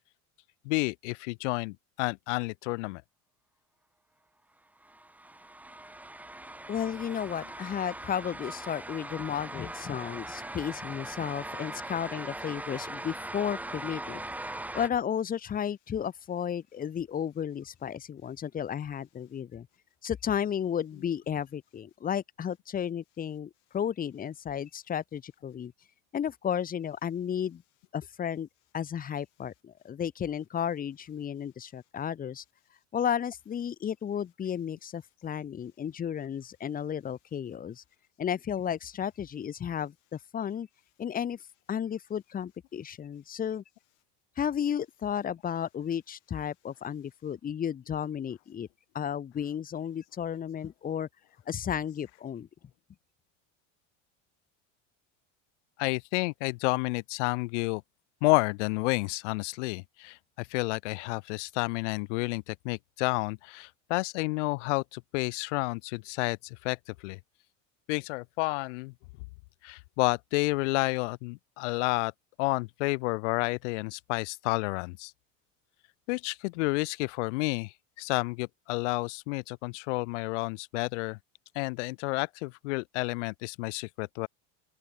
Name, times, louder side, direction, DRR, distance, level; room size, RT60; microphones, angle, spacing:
voice 1, 0.7-3.0 55.8-57.8 58.2-67.2 67.9-68.9 69.6-72.1 72.4-75.1 76.1-81.2 81.6-84.3, left 27 dB, 70° left, 3.7 m, -30 dB
sound 1, 4.8-14.9, right 1 dB, 5° right, 4.4 m, -40 dB
voice 2, 6.7-14.2 14.7-19.7 20.0-25.7 26.1-27.6 27.9-28.5 28.7-32.4 32.9-37.8 38.2-40.7 41.0-41.4 41.7-43.6 44.4-48.7 48.9-51.1 51.5-52.5, left 8 dB, 25° left, 3.6 m, -33 dB
open air
cardioid pair, 165°, 37 cm